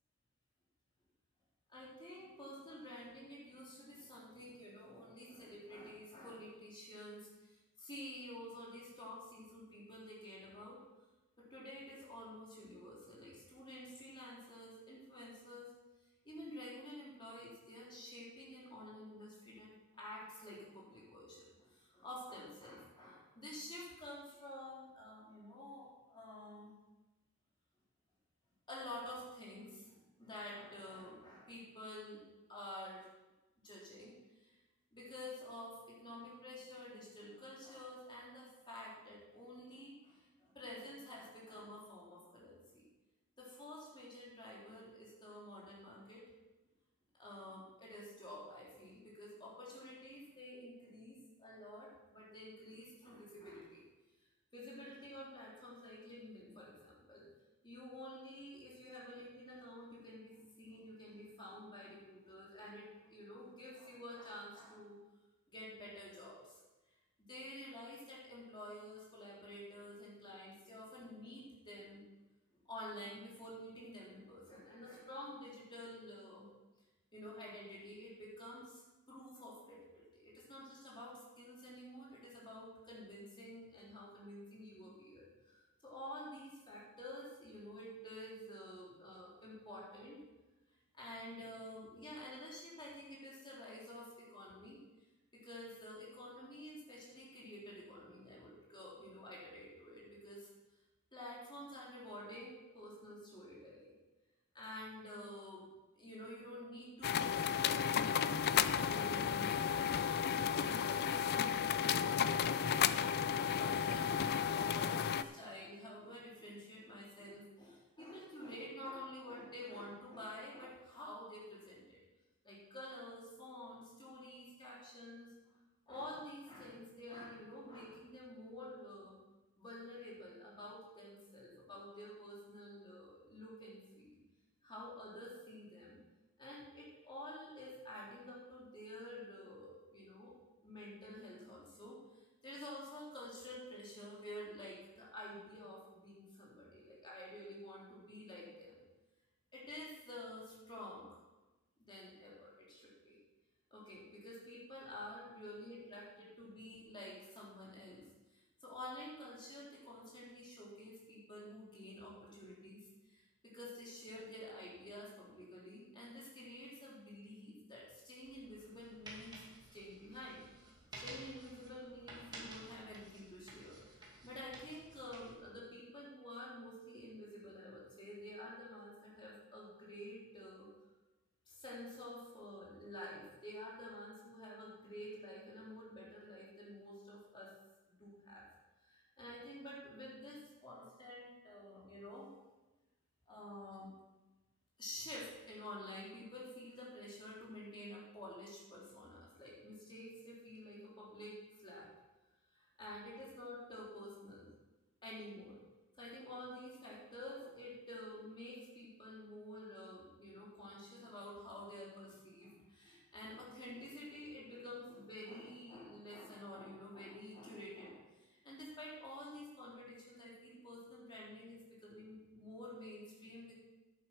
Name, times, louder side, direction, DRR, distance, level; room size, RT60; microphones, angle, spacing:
voice 1, 1.7-10.8 11.4-15.7 16.2-26.7 28.7-32.2 32.5-33.1 33.6-34.6 34.9-42.8 43.4-46.3 47.2-53.8 54.5-57.2 57.6-64.9 65.5-66.6 67.3-72.0 72.7-76.5 77.1-90.2 90.9-94.8 95.3-100.5 101.1-103.9 104.5-105.7 105.9-110.1 110.6-112.9 113.3-122.0 122.4-125.3 125.9-129.1 129.6-134.2 134.6-136.0 136.4-140.3 140.6-148.8 149.5-151.2 151.8-153.2 153.7-158.1 158.3-169.3 169.7-170.4 170.9-180.7 181.5-187.5 188.0-188.5 188.8-192.3 193.3-193.9 194.8-201.9 202.5-204.5 205.0-205.6 205.9-223.6, left 1 dB, 20° left, -5 dB, 3.9 m, -50 dB
sound 1, 107.0-115.2, left 7 dB, 50° left, 0.4 m, -33 dB
sound 2, 168.2-175.3, right 2 dB, 20° right, 2.4 m, -54 dB
10.5 x 8.7 x 6.0 m, 1.1 s
head